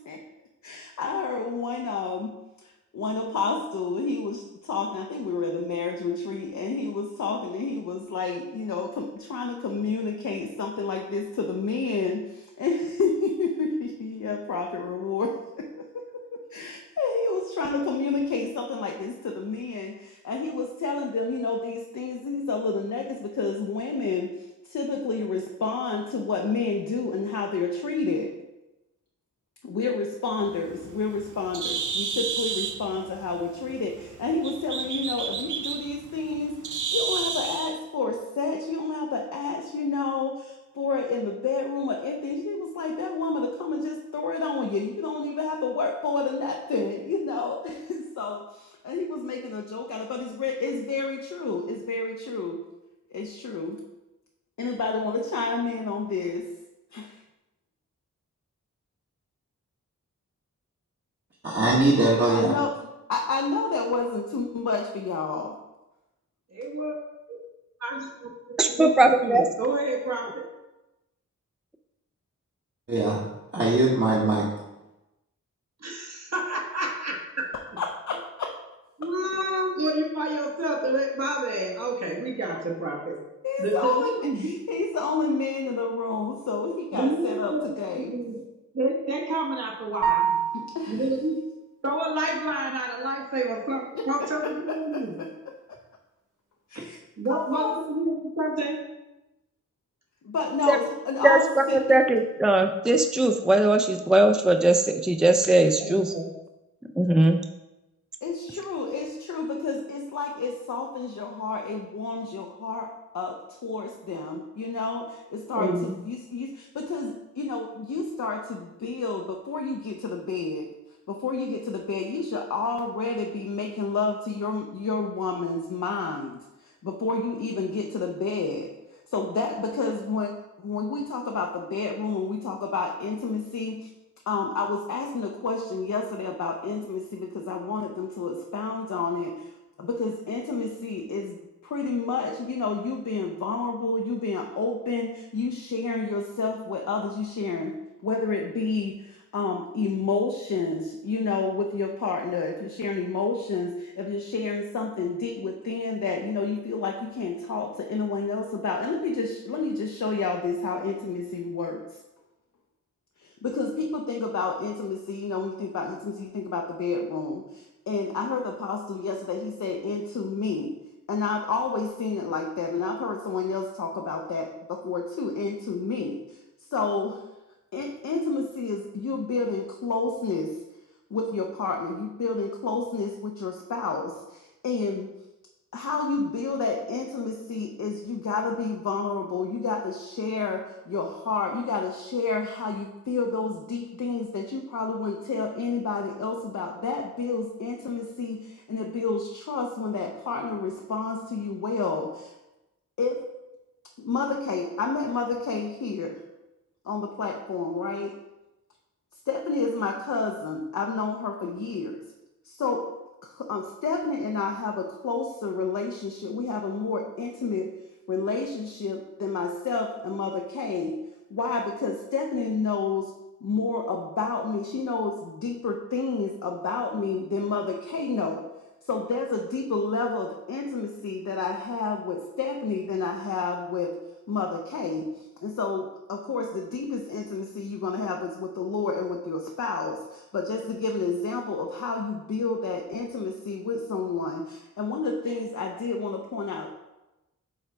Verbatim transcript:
I heard one um one apostle, he was talking, I think we were at a marriage retreat, and he was talking and he was like, you know, com- trying to communicate something like this to the men. And yeah, Prophet Reward. He was trying to communicate something like this to the men, and he was telling them, you know, these things, these are little nuggets, because women typically respond to what men do and how they're treated. We're responders. We're responders. We typically respond to how we're treated. And he was telling me, you know, if you do these things, you don't have to ask for sex. You don't have to ask, you know, for it in the bedroom or anything. He was like, that woman to come and just throw it on you. You don't even have to work for it or nothing, you know. So, and he was making a joke out of it, but it's, it's very true. It's very true. It's true. Anybody want to chime in on this? I need that lawyer. I know, I, I know that wasn't too much for y'all. It was. Go ahead, Prophet. Yeah, I use my mic. Well, you by yourself to let my bad. Okay, we got you, Prophet. He's the, only, he's the only man in the room, so he got set up today. They're, they're coming after a while. Throw a lifeline out, a lifesaver. Come tell me. Something. But no, that's what that is. Uh, this truth. What she's, what she just she just said is truth. Mm-hmm. It's true. It's true, because it's like it softens your heart. It warms your heart up towards them. You know, it starts mm-hmm. to you, you because you know you start to build before you get to the bed. Before you get to the bed, you should already be making love to your your woman's mind before you even get to the bed. So that, because when when we talk about the bedroom, when we talk about intimacy, um, I was asking a question yesterday about intimacy because I wanted them to expound on it. Because intimacy is pretty much, you know, you being vulnerable, you being open, you sharing yourself with others, you sharing, whether it be um, emotions, you know, with your partner, if you're sharing emotions, if you're sharing something deep within that, you know, you feel like you can't talk to anyone else about. And let me just, let me just show y'all this, how intimacy works. Because people think about intimacy, you know, when you think about intimacy, you think about the bedroom. And I heard the apostle yesterday, he said, into me. And I've always seen it like that. And I've heard someone else talk about that before too, into me. So in, intimacy is you're building closeness with your partner. You're building closeness with your spouse. And how you build that intimacy is you got to be vulnerable. You got to share your heart. You got to share how you feel, those deep things that you probably wouldn't tell anybody else about. That builds intimacy and it builds trust when that partner responds to you well. If Mother Kate, I met Mother Kate here on the platform, right? Stephanie is my cousin. I've known her for years. So Um, Stephanie and I have a closer relationship. We have a more intimate relationship than myself and Mother Kay. Why? Because Stephanie knows more about me. She knows deeper things about me than Mother Kay knows. So there's a deeper level of intimacy that I have with Stephanie than I have with Mother Kay. And so, of course, the deepest intimacy you're going to have is with the Lord and with your spouse. But just to give an example of how you build that intimacy with someone. And one of the things I did want to point out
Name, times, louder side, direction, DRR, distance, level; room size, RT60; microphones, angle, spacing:
voice 1, 0.6-2.3 2.9-15.6 16.1-28.3 29.6-52.6 53.1-53.8 54.6-56.5 56.9-57.2 62.3-65.6 77.8-78.5 83.4-87.5 87.8-88.1 90.5-91.1 94.2-94.3 94.7-95.5 96.7-97.0 97.3-97.7 100.2-102.0 108.2-115.7 116.1-120.7 121.1-126.4 126.8-128.7 129.1-130.3 130.6-133.9 134.3-139.5 139.8-147.7 148.0-161.8 163.2-170.7 171.1-176.4 176.7-177.2 177.7-180.6 181.1-185.1 185.7-202.3 203.0-203.2 204.0-206.2 206.8-208.1 209.3-212.0 212.4-212.9 213.2-217.7 218.1-220.9 221.3-223.1 223.4-228.5 228.8-234.0 234.3-235.1 235.4-246.7, left 4 dB, 65° left, 2 dB, 0.6 m, -30 dB
Bird, 30.5-37.8, right 6 dB, 75° right, 0.5 m, -32 dB
voice 2, 61.4-62.5 72.9-73.2 73.5-74.4, right 2 dB, 35° right, -6 dB, 1.1 m, -21 dB
voice 3, 66.5-67.0 67.3-67.4 67.8-68.9 69.2-70.4 75.8-77.4 79.0-83.2 83.6-84.5 86.9-87.6 88.0-88.4 88.7-90.4 90.9-91.3 91.8-95.2 96.7-96.8 97.2-98.8 105.8-106.3 115.5-115.9, right 1 dB, 55° right, 0 dB, 1.3 m, -29 dB
voice 4, 68.6-69.5 100.7-100.8 101.2-106.1 107.0-107.4, right 1 dB, ahead, 5 dB, 0.4 m, -20 dB
sound 1, 90.0-91.1, right 8 dB, 90° right, 1.0 m, -25 dB
7.5 x 3.9 x 3.3 m, 0.96 s
wide cardioid pair, 95°, 31 cm